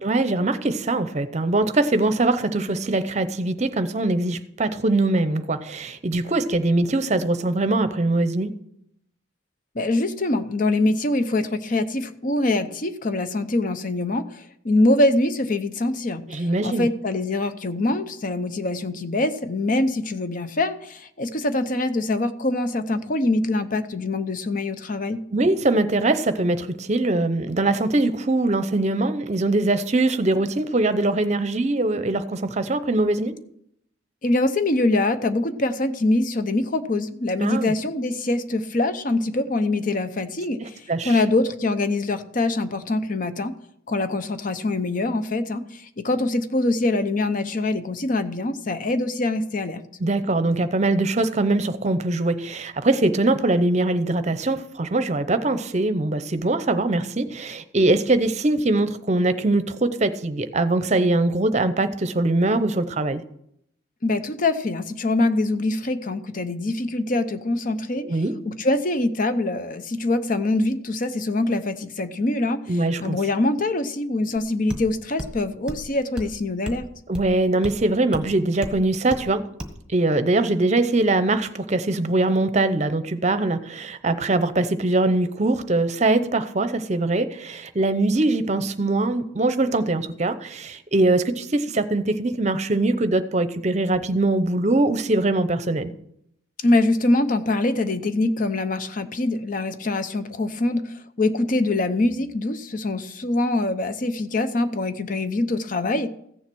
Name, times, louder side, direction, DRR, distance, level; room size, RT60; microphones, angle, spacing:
voice 1, 0.0-8.5 16.3-16.9 25.3-33.3 37.4-37.7 40.6-41.1 50.0-63.2 68.0-68.3 72.7-73.2 77.1-79.4 79.9-95.9, right 2 dB, 35° right, 12 dB, 0.7 m, -22 dB
voice 2, 9.7-25.2 34.2-43.5 43.9-49.8 64.0-68.1 68.5-72.6 73.0-76.9 96.6-106.1, left 2 dB, 40° left, 10 dB, 0.7 m, -24 dB
sound 1, 74.4-74.5 74.7-74.9 75.2-75.4 75.7-75.9 76.2-76.3 76.7-76.8 77.1-77.3 77.6-77.8 78.1-78.3 78.6-78.8 79.1-79.3 79.6-79.8, right 1 dB, 5° right, 1.3 m, -33 dB
15.0 x 7.1 x 6.1 m, 0.74 s
head